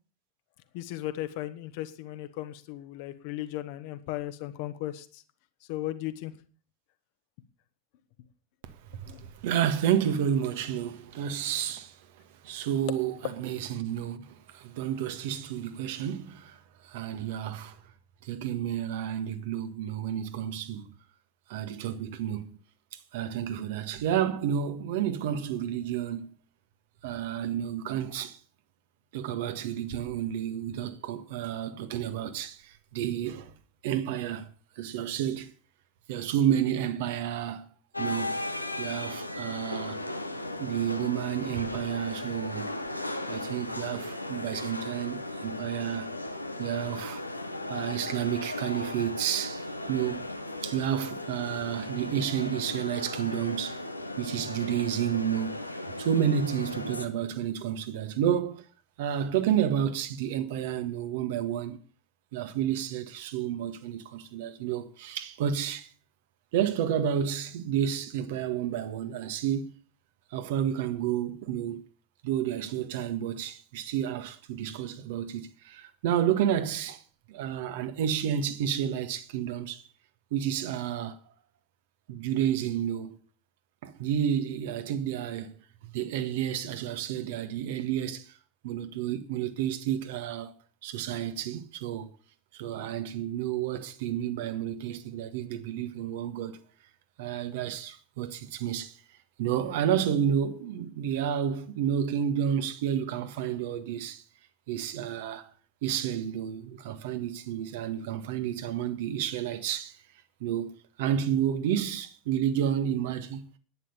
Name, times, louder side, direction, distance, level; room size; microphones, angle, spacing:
voice 1, 0.7-5.2 5.6-6.3 9.0-9.3, left 14 dB, 55° left, 1.4 m, -36 dB
voice 2, 8.9-12.1 12.4-17.8 18.2-20.9 21.5-22.6 22.9-26.4 27.0-28.4 29.1-33.5 33.8-35.5 36.1-37.7 38.0-38.4 38.8-40.0 40.6-42.7 43.3-46.1 46.6-47.2 47.7-50.3 50.6-53.8 54.2-55.7 56.0-58.6 59.0-61.8 62.3-65.9 66.5-69.7 70.3-71.9 72.2-77.0 77.3-79.8 80.3-81.2 82.1-83.2 83.8-88.4 88.6-90.6 90.8-92.1 92.5-96.6 97.2-99.0 99.4-104.2 104.7-105.5 105.8-110.0 110.4-113.4, right 9 dB, 60° right, 1.6 m, -30 dB
sound 1, 37.9-57.1, left 2 dB, 85° left, 1.1 m, -36 dB
11.0 x 9.7 x 6.9 m
figure-of-eight pair, 80°, 0 cm